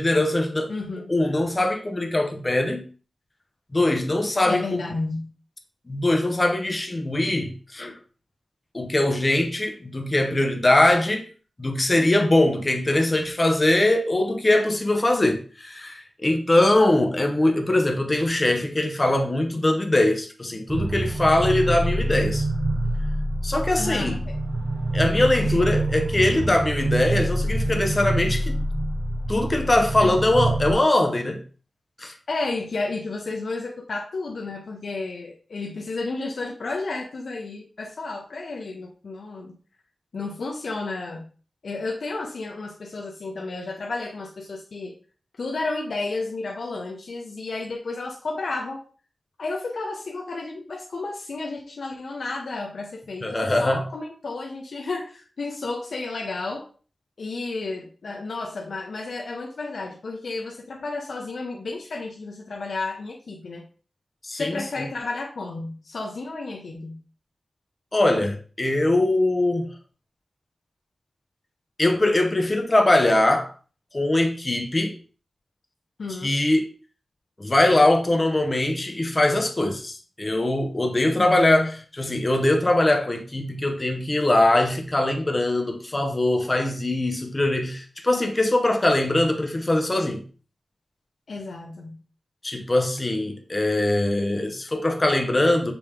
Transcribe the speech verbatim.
lideranças uhum. um, não sabem comunicar o que pedem. Dois, não sabem... É dois, não sabem distinguir o que é urgente, do que é prioridade, do que seria bom, do que é interessante fazer ou do que é possível fazer. Então, é muito... Por exemplo, eu tenho um chefe que ele fala muito dando ideias. Tipo assim, tudo que ele fala, ele dá mil ideias. Só que assim, a minha leitura é que ele dá mil ideias não significa necessariamente que tudo que ele tá falando é uma, é uma ordem, né? É, e que, e que vocês vão executar tudo, né? Porque ele precisa de um gestor de projetos aí, pessoal, pra ele. Não, não, não funciona. Eu, eu tenho, assim, umas pessoas assim também, eu já trabalhei com umas pessoas que tudo eram ideias mirabolantes e aí depois elas cobravam. Aí eu ficava assim com a cara de, mas como assim? A gente não alinhou nada pra ser feito. Só comentou, a gente pensou que seria legal. E, nossa, mas é, é muito verdade, porque você trabalhar sozinho é bem diferente de você trabalhar em equipe, né? Sim, você prefere sim. trabalhar como? Sozinho ou em equipe? Olha, eu... Eu, eu prefiro trabalhar com uma equipe hum. que vai lá autonomamente e faz as coisas. Eu odeio trabalhar, tipo assim, eu odeio trabalhar com equipe que eu tenho que ir lá e ficar lembrando, por favor, faz isso, prioriza. Tipo assim, porque se for pra ficar lembrando, eu prefiro fazer sozinho. Exato. Tipo assim, é, se for pra ficar lembrando,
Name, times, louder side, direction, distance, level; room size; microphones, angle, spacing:
voice 1, 0.0-0.7 1.1-2.9 3.7-4.8 5.9-7.9 8.7-11.3 11.6-22.5 23.4-24.1 24.9-28.6 29.3-31.4 32.0-32.1 53.2-53.9 64.2-64.6 67.9-69.7 71.8-73.5 73.9-75.0 76.2-76.7 77.4-90.2 92.4-95.7, left 1 dB, 30° left, 0.8 m, -22 dB
voice 2, 0.7-1.1 4.4-5.3 23.8-24.4 25.4-25.6 30.0-30.2 32.3-39.6 40.1-41.3 41.6-45.0 45.4-48.8 49.4-56.7 57.2-63.7 64.3-67.0 76.0-76.4 81.0-81.8 91.3-92.0, left 3 dB, 75° left, 0.6 m, -32 dB
sound 1, 20.7-30.7, right 1 dB, 40° right, 0.7 m, -26 dB
5.3 x 2.9 x 3.4 m
wide cardioid pair, 75°, 0 cm